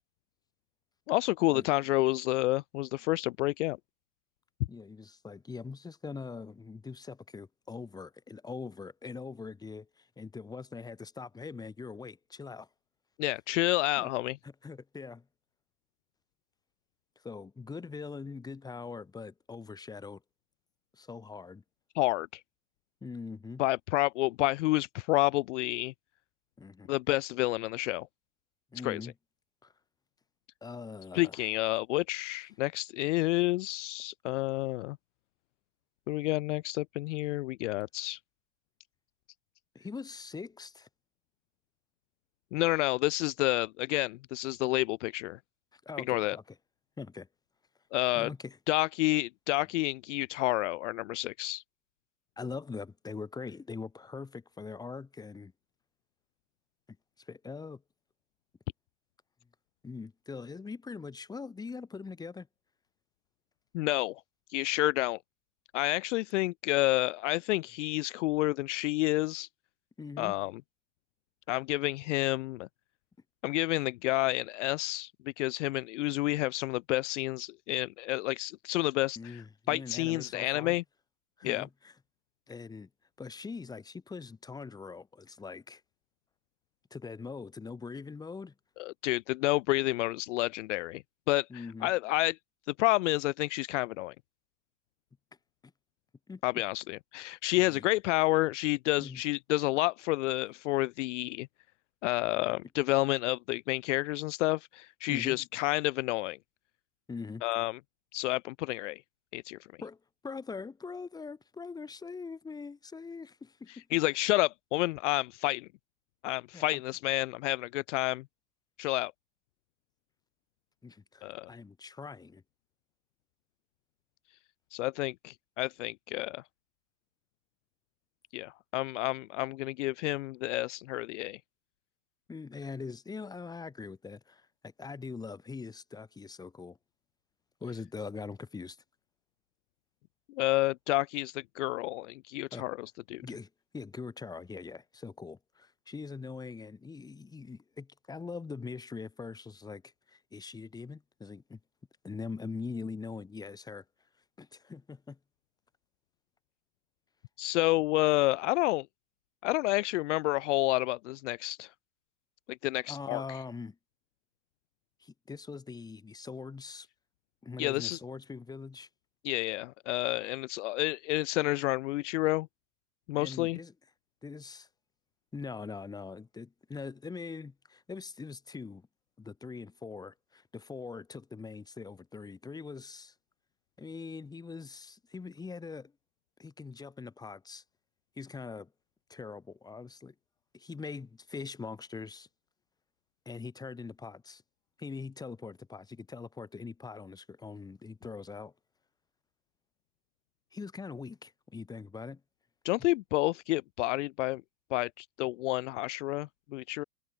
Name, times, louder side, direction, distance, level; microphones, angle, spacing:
voice 1, 1.1-3.8 13.2-14.4 21.9-22.4 23.6-25.9 26.9-28.1 28.8-29.1 31.1-35.0 36.1-38.2 42.5-45.4 46.1-46.4 47.9-48.3 48.7-51.6 63.7-64.2 64.5-65.2 65.7-69.5 70.2-70.5 71.5-72.7 73.4-75.1 75.4-79.4 79.7-80.8 81.4-81.7 88.8-91.0 91.3-92.3 92.8-94.1 96.4-101.5 102.0-106.4 107.4-107.8 108.1-109.0 109.3-109.6 113.7-115.7 116.2-118.2 118.8-119.1 121.2-121.5 124.7-126.4 128.3-131.4 140.4-143.3 157.4-158.9 159.4-161.7 162.5-163.2 167.6-168.0 169.2-172.5 173.1-173.6 202.6-204.4 204.7-206.8, left 19 dB, 50° left, 0.7 m, -29 dB
voice 2, 4.7-12.7 14.0-14.1 14.4-15.3 17.2-20.2 20.9-21.6 23.0-23.6 26.6-26.9 28.7-29.1 29.6-29.7 30.6-31.5 39.7-40.9 45.7-46.4 47.0-47.3 48.2-48.6 52.4-55.5 57.2-57.8 59.8-62.5 70.0-70.4 79.2-80.8 81.4-81.9 82.5-82.9 83.2-85.8 86.9-88.5 91.5-91.9 95.6-95.7 96.3-96.4 97.6-97.8 99.0-99.2 105.1-105.4 107.1-107.4 109.8-113.8 116.5-116.8 120.8-122.4 132.3-136.8 137.6-138.8 142.5-142.7 143.2-151.6 152.0-153.8 154.4-155.2 162.9-163.8 165.0-166.9 167.4-168.9 173.2-173.7 174.2-174.7 175.3-178.9 179.2-183.1 183.8-185.9 186.4-187.6 188.2-188.7 189.1-190.1 190.5-192.3 193.3-194.4 194.8-198.5 200.5-202.2, left 4 dB, 10° left, 2.0 m, -42 dB
supercardioid pair, 160°, 46 cm